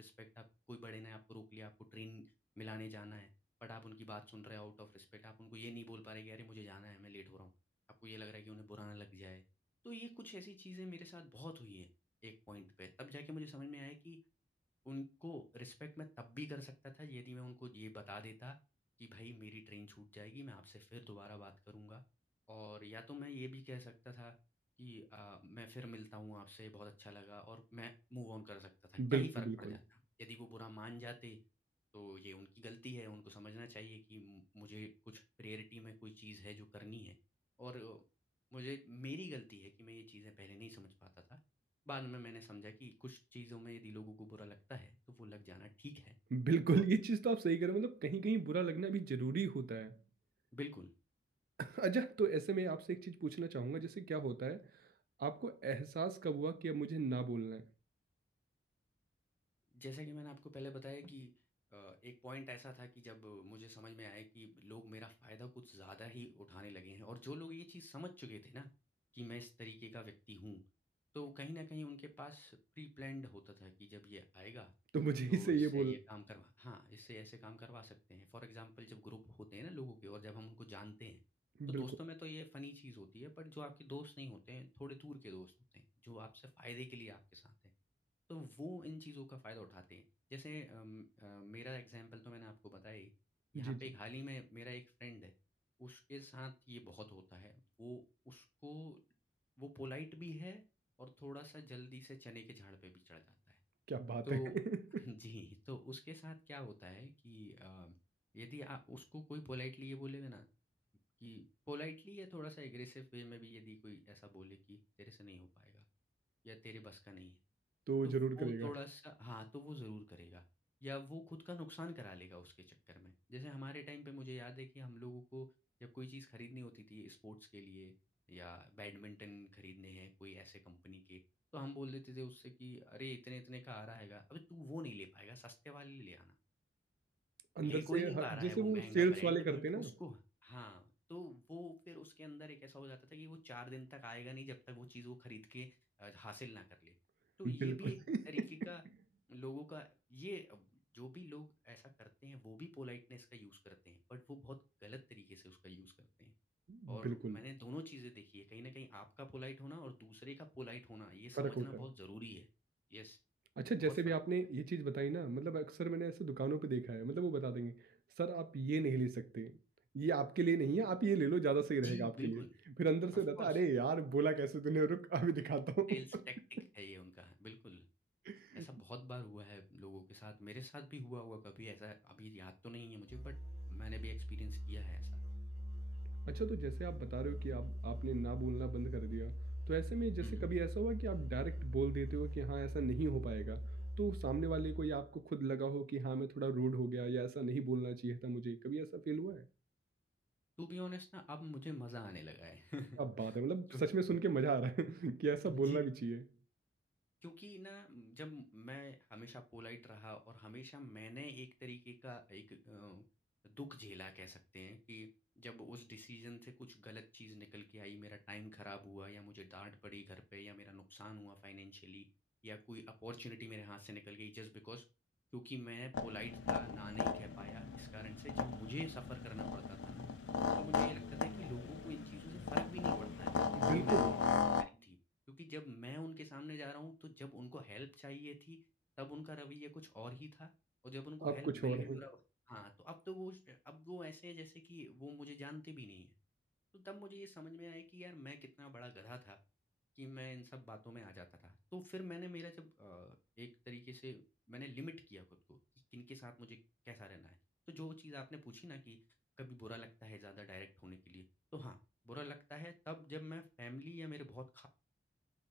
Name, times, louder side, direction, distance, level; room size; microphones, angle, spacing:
voice 1, 0.0-2.3 2.6-3.3 3.6-7.5 8.0-9.4 9.8-11.9 12.2-14.2 14.8-18.6 19.0-22.0 22.5-24.3 24.8-31.4 31.9-37.2 37.6-38.0 38.5-41.4 41.9-46.1 46.7-46.8 50.5-51.0 59.7-61.3 61.7-68.7 69.1-70.7 71.1-74.7 75.3-81.2 81.7-87.5 88.3-90.0 90.3-93.1 93.5-95.3 95.8-97.5 97.8-99.0 99.6-100.6 101.0-103.6 104.2-104.6 105.0-107.9 108.3-110.5 111.2-115.8 116.4-117.4 118.0-120.4 120.8-125.5 125.8-128.0 128.3-131.2 131.5-136.3 137.6-146.9 147.4-148.0 148.3-148.8 149.3-156.3 156.9-162.5 162.9-163.2 163.8-164.2 171.8-172.5 173.4-173.6 175.9-177.9 178.5-183.4 183.7-185.1 190.2-190.5 200.6-203.4 203.7-204.2 205.4-205.9 207.2-213.1 213.4-222.1 222.4-224.8 225.3-230.1 230.6-233.3 233.7-234.2 234.6-235.0 235.3-238.6 239.0-240.5 240.8-242.2 242.5-246.1 246.7-249.4 250.0-254.2 254.5-255.3 255.9-256.6 256.8-257.4 257.7-259.0 259.4-261.3 261.5-261.8 262.0-264.7, left 1 dB, 10° left, 0.5 m, -50 dB
voice 2, 29.0-29.7 46.3-49.9 51.6-54.7 55.2-57.6 74.9-75.9 81.6-81.8 93.5-93.8 103.9-105.0 117.9-118.7 137.6-139.9 147.4-148.2 156.7-157.4 161.3-161.9 163.6-167.8 168.2-169.5 169.9-172.4 172.8-175.9 178.3-178.7 186.3-189.3 189.7-193.6 194.0-199.5 203.0-206.2 233.5-234.1 241.2-242.0, right 4 dB, 55° right, 0.3 m, -36 dB
Musical instrument, 183.1-195.1, equal, 45° left, 1.0 m, -42 dB
sound 1, 225.9-234.6, left 6 dB, 90° left, 0.4 m, -37 dB
3.3 x 2.7 x 4.0 m
head